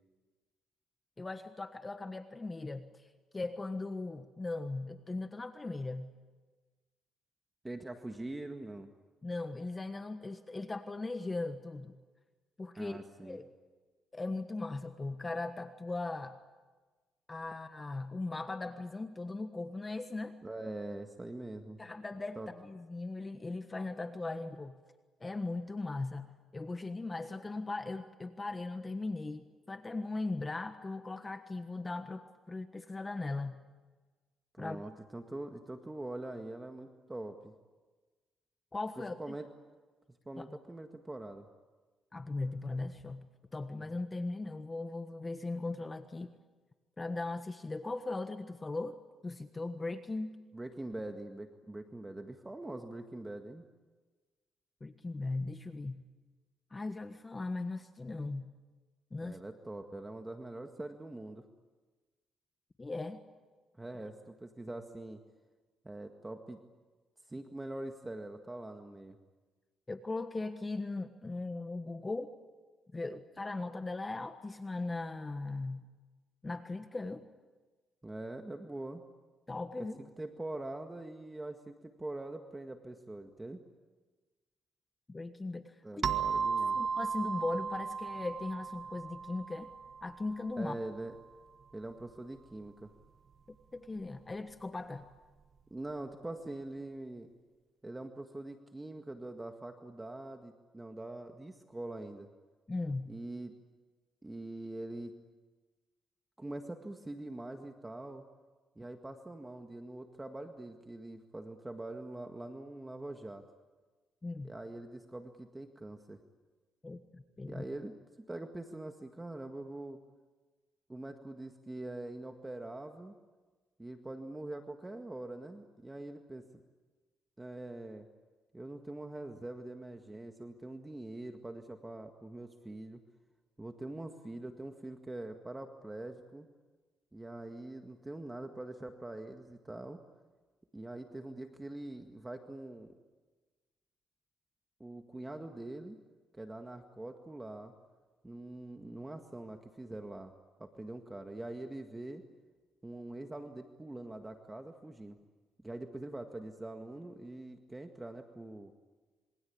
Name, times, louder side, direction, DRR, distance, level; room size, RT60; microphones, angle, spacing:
voice 1, 1.2-3.1 3.3-6.1 9.2-12.0 12.6-13.5 14.1-16.4 17.3-20.3 21.8-24.8 25.2-33.6 34.6-34.8 38.7-39.1 40.4-40.6 42.1-43.2 43.5-46.3 47.0-50.3 54.8-56.0 56.7-58.5 59.1-59.4 62.8-63.2 69.9-72.3 72.9-75.8 76.4-77.3 79.5-80.0 85.1-86.0 86.7-89.7 90.0-90.8 93.7-95.1 102.7-103.1 114.2-114.5 116.8-117.6, left 3 dB, 25° left, 9 dB, 1.4 m, -38 dB
voice 2, 7.6-8.9 12.8-13.4 20.4-21.8 22.4-22.5 34.5-37.5 39.0-39.5 40.3-41.5 43.8-44.0 50.5-53.6 59.2-61.5 63.8-65.2 65.8-66.6 67.3-69.2 78.0-79.0 79.8-83.6 85.8-86.8 90.6-91.1 91.7-92.9 95.7-97.3 97.8-102.3 103.1-103.5 104.2-105.1 106.4-108.2 108.8-113.4 114.4-116.2 117.5-118.0 118.3-120.0 120.9-123.2 123.8-126.4 127.4-128.1 128.5-133.0 133.6-136.5 137.1-140.0 140.7-142.9 144.8-146.0 146.3-147.7 148.2-150.3 150.6-152.2 152.8-155.2 155.6-158.7, right 2 dB, 15° right, 5 dB, 1.9 m, -43 dB
sound 1, 86.0-90.4, right 6 dB, 45° right, 1.8 m, -35 dB
27.0 x 23.5 x 8.7 m, 1.3 s
cardioid pair, 90°, 0 cm